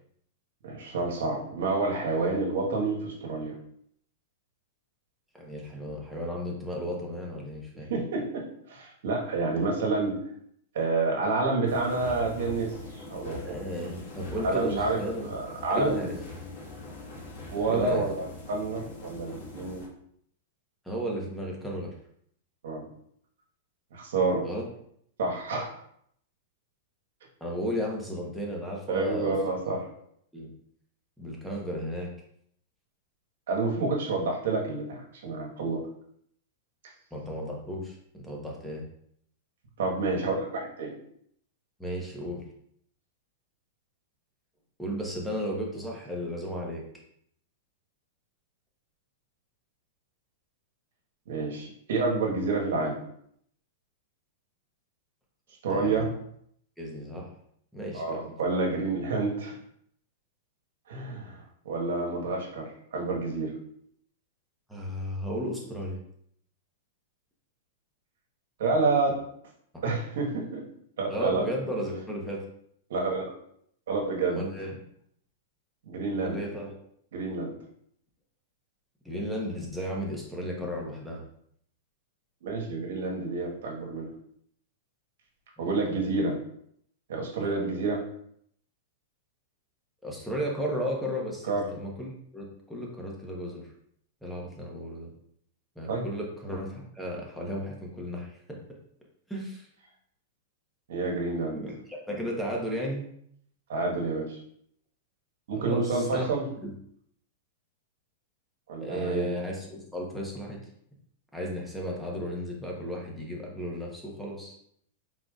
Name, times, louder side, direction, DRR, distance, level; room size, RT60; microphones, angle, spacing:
voice 1, 0.6-3.6 7.9-10.2 10.7-13.6 14.4-15.0 15.3-16.1 17.5-19.8 22.6-22.8 23.9-24.5 25.2-25.8 28.9-29.9 33.5-35.8 39.8-40.9 51.3-53.0 55.6-56.1 57.9-59.5 60.9-63.5 68.6-69.2 69.8-70.6 71.0-71.5 72.9-73.3 73.9-74.4 75.8-76.4 77.1-77.5 82.4-84.1 85.6-86.4 87.1-88.0 91.4-91.7 95.9-96.1 100.9-101.6 103.7-104.4 105.5-106.5 108.7-109.3, right 3 dB, 75° right, 0 dB, 1.2 m, -29 dB
voice 2, 5.3-7.9 13.4-15.3 15.7-16.2 17.6-18.1 20.8-21.9 24.4-24.6 27.4-29.3 30.3-30.5 31.2-32.1 37.1-38.8 41.8-42.4 44.8-46.8 55.7-56.1 56.8-57.3 57.7-58.3 64.7-66.0 71.1-72.4 74.3-74.7 76.1-76.7 79.0-81.2 85.6-85.7 90.0-93.7 94.2-95.1 95.7-98.6 99.3-99.7 101.6-103.0 105.6-106.3 106.6-106.7 108.8-110.6 111.3-114.6, equal, ahead, -2 dB, 1.0 m, -34 dB
sound 1, 11.7-19.9, left 1 dB, 45° left, 1.4 m, -42 dB
4.7 x 4.0 x 2.4 m, 0.67 s
supercardioid pair, 145°, 0 cm